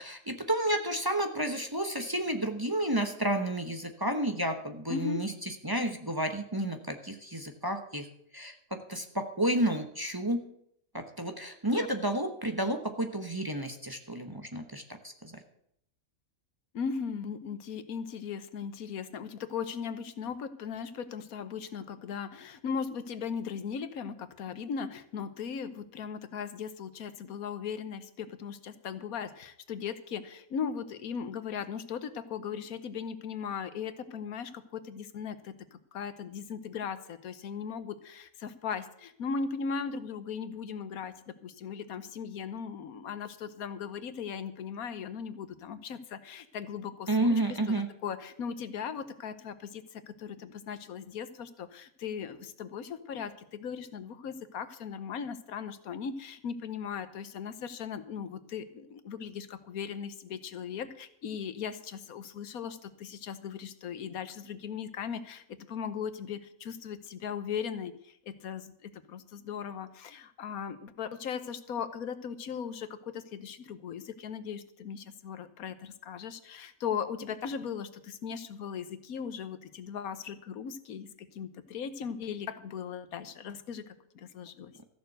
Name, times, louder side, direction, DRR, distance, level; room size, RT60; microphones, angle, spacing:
voice 1, 0.0-8.1 8.3-10.4 10.9-15.3 47.1-47.9, right 1 dB, 20° right, 5 dB, 1.0 m, -31 dB
voice 2, 4.9-5.2 11.7-11.9 16.7-47.3 47.7-84.7, left 6 dB, 85° left, 12 dB, 1.4 m, -38 dB
14.0 x 6.8 x 7.9 m, 0.72 s
omnidirectional pair, 1.5 m